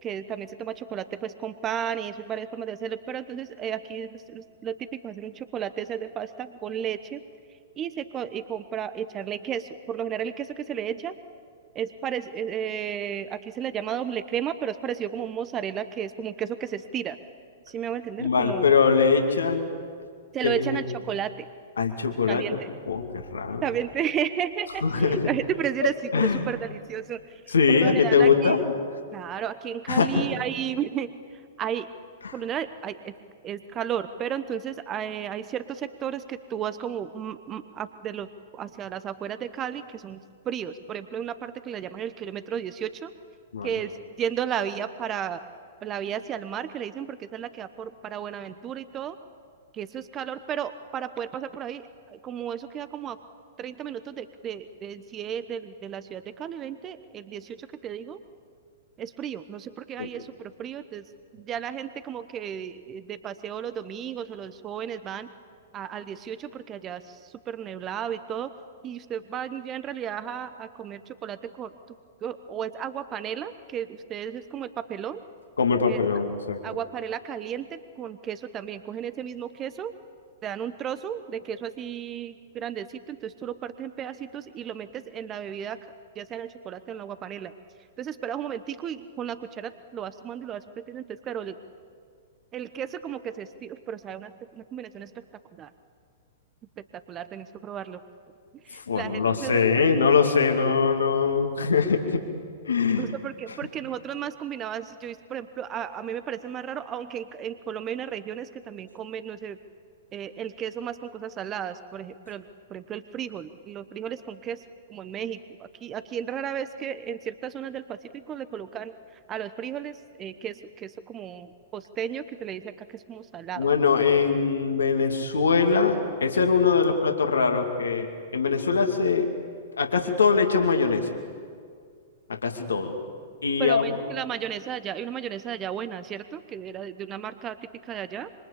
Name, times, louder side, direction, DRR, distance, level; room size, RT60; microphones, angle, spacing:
voice 1, 0.0-7.2 7.8-11.1 11.7-17.2 17.7-18.7 20.3-21.5 22.3-22.7 23.6-28.6 29.1-31.9 32.3-33.1 33.4-43.1 43.6-45.4 45.8-49.2 49.7-53.2 53.6-58.2 59.0-61.1 61.3-65.3 65.7-68.5 68.8-72.0 72.2-75.2 75.9-76.0 76.6-79.9 80.4-85.9 86.1-87.5 88.0-91.6 92.5-95.1 95.5-95.7 96.8-98.0 98.6-99.9 102.9-109.6 110.1-114.6 114.9-123.7 133.6-137.6 137.8-138.3, right 9 dB, 25° right, 12 dB, 1.1 m, -34 dB
voice 2, 18.2-19.7 20.4-20.6 21.8-22.6 22.9-23.0 23.3-23.6 24.8-25.2 26.1-26.4 27.5-28.6 29.9-30.2 32.2-32.3 43.5-43.7 60.0-60.1 75.6-76.6 98.7-102.2 102.7-103.1 123.6-128.1 128.3-129.3 129.8-131.1 132.3-133.0 133.4-134.0, left 5 dB, 75° left, 3 dB, 2.5 m, -22 dB
27.0 x 25.0 x 8.6 m, 2.1 s
figure-of-eight pair, 105°, 0 cm